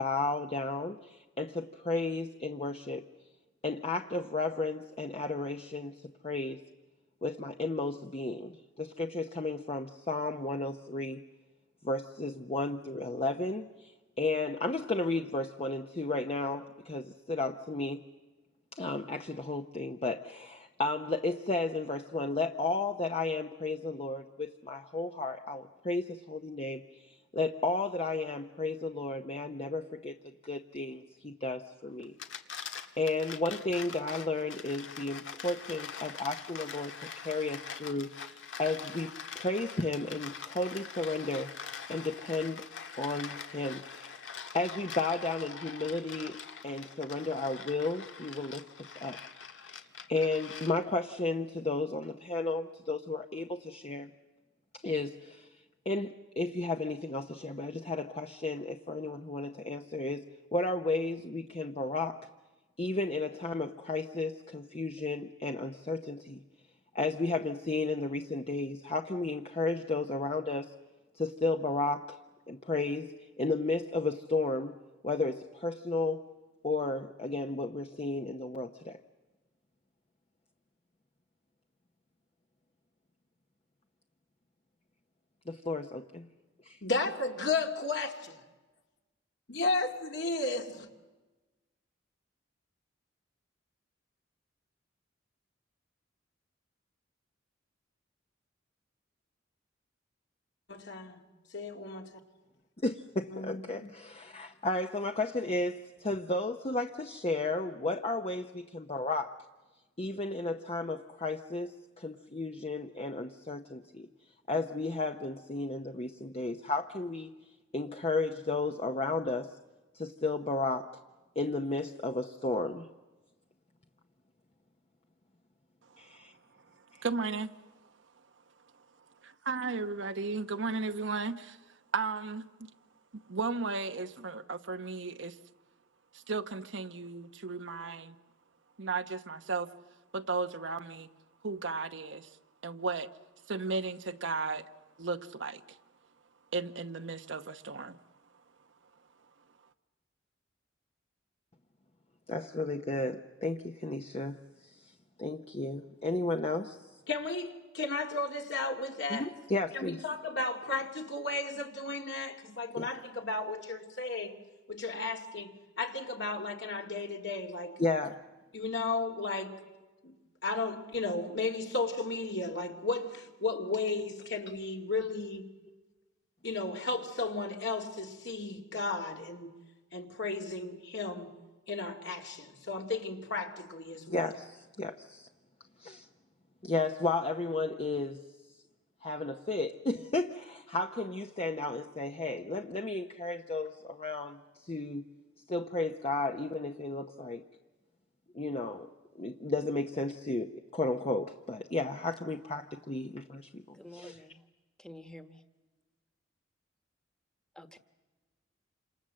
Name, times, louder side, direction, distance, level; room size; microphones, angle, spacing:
voice 1, 0.0-3.1 3.6-6.0 6.2-6.6 7.2-11.2 11.8-18.0 18.7-30.2 30.4-32.1 33.0-38.3 38.6-41.6 41.9-42.6 43.0-44.2 44.5-48.7 49.0-49.2 49.6-49.8 50.1-54.1 54.8-55.5 55.8-60.2 60.5-62.2 62.8-66.4 66.9-70.7 71.2-72.2 72.5-73.1 73.4-74.7 75.0-76.2 76.6-79.0 85.5-86.3 86.6-86.8 102.8-109.4 110.0-114.1 114.5-117.3 117.7-119.6 119.9-120.9 121.4-122.9 126.0-126.3 152.3-154.4 154.7-154.8 155.2-156.9 159.1-160.0 162.8-162.9 167.8-168.2 184.1-185.3 185.8-186.1 186.6-188.2 189.0-195.0 195.5-197.4 198.3-198.9 199.1-204.2, left 3 dB, 35° left, 0.8 m, -33 dB
sound 1, 32.0-51.1, left 6 dB, 85° left, 1.7 m, -44 dB
voice 2, 86.8-88.1 89.5-90.9 100.7-101.2 101.5-102.1 103.3-103.9 157.1-159.3 159.7-164.4 164.7-167.8 168.5-169.6 170.0-170.2 170.4-175.5 176.4-179.5 179.9-181.4 181.7-184.3, left 3 dB, 65° left, 2.5 m, -34 dB
voice 3, 127.0-127.5 129.2-131.6 131.9-132.7 133.3-135.4 136.1-138.1 138.8-139.7 140.1-141.1 141.4-142.3 142.6-143.1 143.5-144.6 145.0-145.6 146.5-148.0, right 4 dB, 80° right, 1.0 m, -34 dB
voice 4, 203.7-204.4 204.8-205.4 207.5-207.8, left 1 dB, 5° left, 1.3 m, -49 dB
28.0 x 27.0 x 7.6 m
head